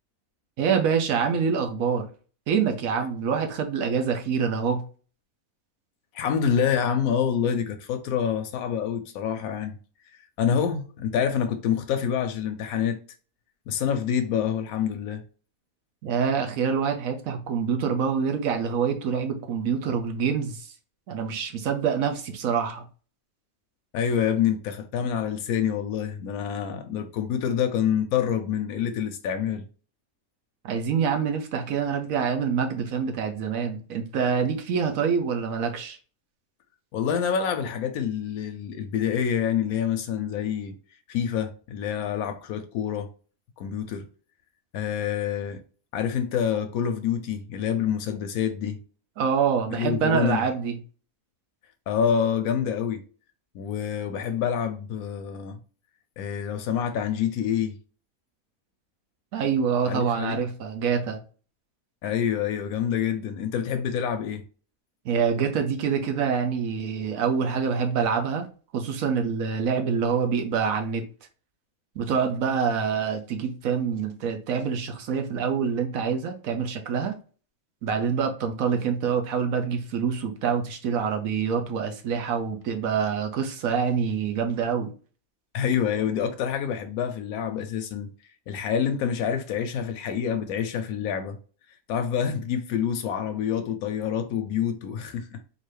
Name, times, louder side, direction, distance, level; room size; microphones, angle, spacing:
voice 1, 0.6-2.1 2.5-4.9 16.0-20.7 21.1-22.9 30.6-36.0 49.2-50.8 59.3-61.2 65.0-71.0 72.0-77.1 77.8-84.9, right 6 dB, 70° right, 1.1 m, -26 dB
voice 2, 6.1-9.8 10.4-13.0 13.7-15.2 23.9-29.7 36.9-40.7 41.1-43.1 43.6-44.1 44.7-45.6 45.9-48.8 49.7-50.4 51.9-53.0 53.5-55.6 56.2-57.8 59.8-60.4 62.0-64.4 85.5-88.1 88.5-91.4 91.9-95.4, left 8 dB, 85° left, 1.1 m, -27 dB
3.8 x 2.7 x 3.2 m
omnidirectional pair, 1.5 m